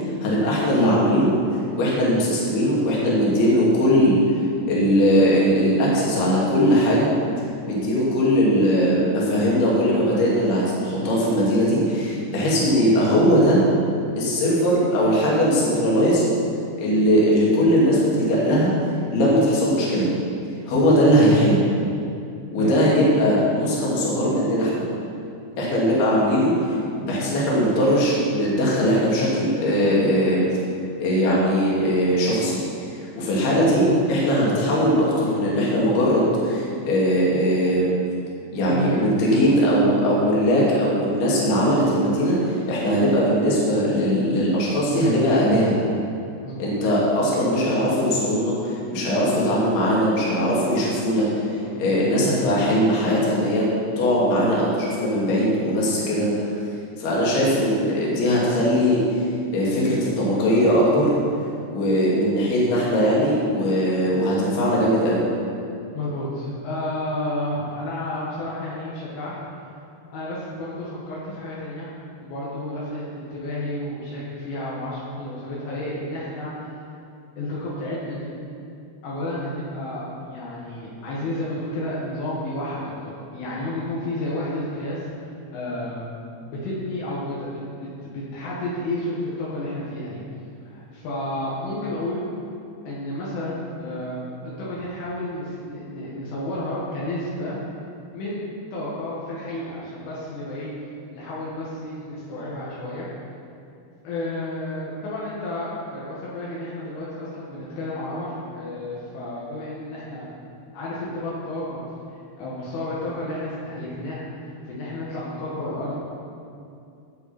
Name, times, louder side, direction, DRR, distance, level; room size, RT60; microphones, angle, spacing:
voice 1, 0.0-1.3 1.7-4.2 4.7-7.1 7.6-13.6 14.2-16.3 16.8-18.7 19.1-20.1 20.7-21.6 22.5-24.8 25.6-26.8 27.1-30.4 31.0-32.6 32.9-37.9 38.5-45.7 46.6-51.3 51.8-53.6 54.0-56.5 57.0-59.0 59.5-61.1 61.7-65.2, equal, 55° left, -6 dB, 4.1 m, -20 dB
voice 2, 38.6-39.0 39.8-40.0 46.4-46.7 51.6-51.9 65.9-69.3 70.1-71.9 72.2-76.6 77.4-78.3 79.0-86.1 86.5-90.2 90.7-92.3 92.9-94.2 94.6-97.6 98.1-98.4 98.7-100.7 101.1-103.1 104.0-110.3 110.7-111.8 112.4-114.3 114.7-116.0, left 1 dB, 75° left, -7 dB, 4.2 m, -31 dB
17.5 x 8.0 x 4.4 m, 2.5 s
omnidirectional pair, 5.8 m